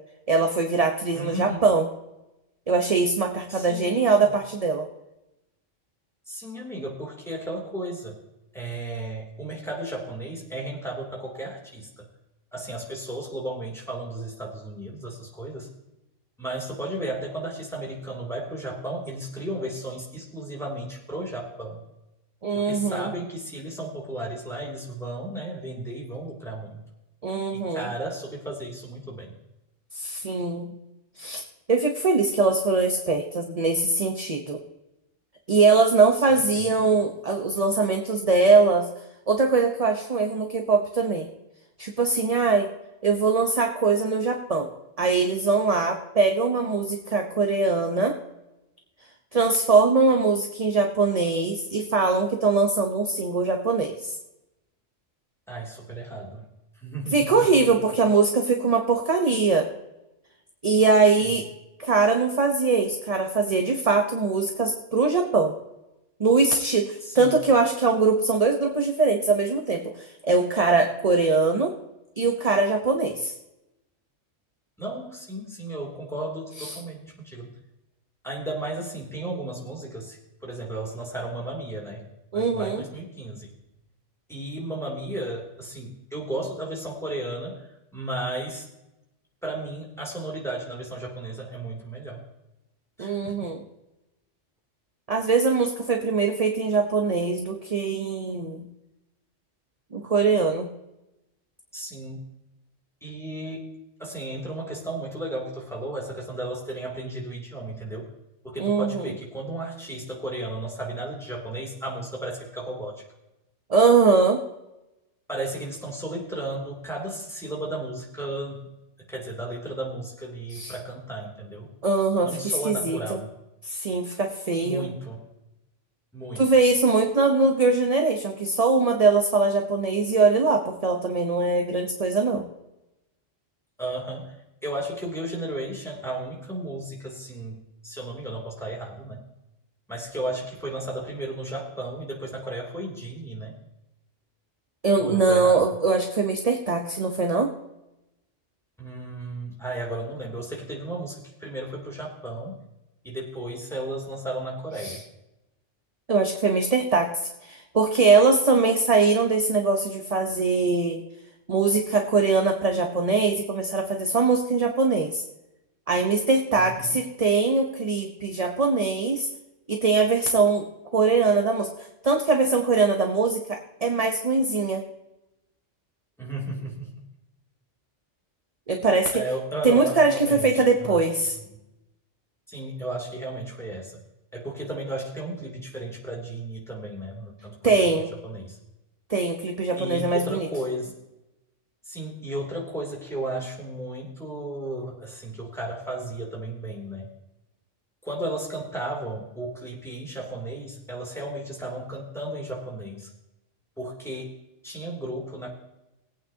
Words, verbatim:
ela foi virar atriz no Japão. Eu achei isso uma cartada Sim. genial da parte dela. Sim, amiga, porque aquela coisa, é, o mercado japonês é rentável para qualquer artista. Assim, as pessoas globalmente falam dos Estados Unidos, essas coisas, mas tu pode ver, até quando o artista americano vai pro Japão, eles criam versões exclusivamente pro Japão. Porque uhum. sabem que se eles são populares lá, eles vão, né, vender e vão lucrar muito. Uhum. E Cara soube fazer isso muito bem. Sim. Eu fico feliz que elas foram espertas nesse sentido. E elas não faziam os lançamentos delas. Outra coisa que eu acho um erro no K-pop também. Tipo assim, ai, eu vou lançar coisa no Japão. Aí eles vão lá, pegam uma música coreana, transformam a música em japonês e falam que estão lançando um single japonês. Ai, super errado. Fica horrível, porque a música fica uma porcaria. E aí, Cara não fazia isso. Cara fazia, de fato, músicas pro Japão. No estilo. Tanto que eu acho que é um grupo, são dois grupos diferentes ao mesmo tempo. É o cara coreano e o cara japonês. Não, sim, sim, eu concordo totalmente contigo. Ainda mais assim, tem algumas músicas, por exemplo, elas lançaram Mamma Mia, né? Uhum. Lá em dois mil e quinze. E Mamma Mia, assim, eu gosto da versão coreana, mas pra mim a sonoridade na versão japonesa é muito melhor. Uhum. Às vezes a música foi primeiro feita em japonês do que em, em coreano. Sim. E, assim, entra uma questão muito legal que tu falou, essa questão delas terem aprendido o idioma, entendeu? Porque tu uhum. pode ver que quando um artista coreano não sabe nada de japonês, a música parece que fica robótica. Aham. Uhum. Parece que eles estão soletrando cada sílaba da música, quer dizer, da letra da música ali pra cantar, entendeu? Aham, uhum, fica esquisito. Natural. Sim, fica feio. Muito. Muito. Tu vê isso muito no, no Girl Generation, que só uma delas fala japonês e olha lá, porque ela também não é grande coisa, não. Aham. Uhum. Eu acho que o Girl Generation, a única música, assim, se eu não me engano, não posso estar errado, né? Mas que eu acho que foi lançada primeiro no Japão e depois na Coreia foi Genie, né? Eu não, eu acho que foi mister Taxi, não foi não? Hum, ai, agora eu não lembro. Eu sei que teve uma música que primeiro foi pro Japão e depois elas lançaram na Coreia. Eu acho que foi mister Taxi. Porque elas também saíram desse negócio de fazer música coreana para japonês e começaram a fazer só música em japonês. Aí mister Taxi tem o clipe japonês e tem a versão coreana da música. Tanto que a versão coreana da música é mais ruinzinha. Parece que é, eu, eu, tem muito cara de que foi feita depois. Sim, eu acho que realmente foi essa. É porque também eu acho que tem um clipe diferente pra Genie também, né? Tanto tem. Japonês. Tem, o clipe japonês e é mais outra bonito. Coisa, sim, e outra coisa que eu acho muito, assim, que o cara fazia também bem, né? Quando elas cantavam o clipe em japonês, elas realmente estavam cantando em japonês. Porque tinha grupo na,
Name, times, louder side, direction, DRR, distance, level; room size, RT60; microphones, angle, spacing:
voice 1, 0.3-1.8 2.7-4.8 22.4-23.1 27.2-27.9 29.9-30.8 31.2-31.4 31.7-34.6 35.5-38.9 39.3-41.3 41.8-42.7 43.0-44.7 45.0-48.2 49.3-54.2 57.1-59.7 60.6-61.4 61.8-65.5 66.2-71.7 72.2-73.3 76.7-76.8 82.3-82.8 93.0-93.6 95.1-98.7 99.9-100.7 108.6-109.1 113.7-114.4 120.5-120.7 121.8-123.2 123.6-124.9 126.4-132.5 144.8-147.5 154.8-155.0 156.1-161.0 161.5-165.2 165.9-169.3 169.7-170.6 170.9-174.8 178.7-179.2 179.6-181.3 187.6-188.1 189.1-190.5, right 4 dB, 30° right, 3 dB, 0.9 m, -22 dB
voice 2, 1.1-1.6 3.5-4.3 6.3-8.2 8.5-12.1 12.5-15.7 16.4-21.8 22.5-26.8 27.5-29.3 36.3-36.7 55.5-56.4 56.8-57.5 61.3-61.4 67.0-67.3 74.8-77.5 78.2-82.0 82.3-83.5 84.3-87.7 87.9-88.7 89.4-92.2 93.0-93.5 101.7-102.3 103.0-108.1 108.4-113.0 115.3-118.6 119.0-121.7 122.2-123.3 124.6-125.2 126.1-126.5 133.8-134.3 134.6-139.2 139.9-143.6 145.0-145.7 148.8-152.6 153.0-155.0 166.5-167.0 176.2-177.0 179.1-181.1 181.4-181.6 182.5-184.0 184.3-188.6 189.8-190.9 191.8-197.1 198.0-203.1 203.8-204.3 204.6-205.5, right 1 dB, ahead, -2 dB, 2.8 m, -34 dB
21.0 x 8.8 x 2.8 m, 0.95 s
omnidirectional pair, 1.3 m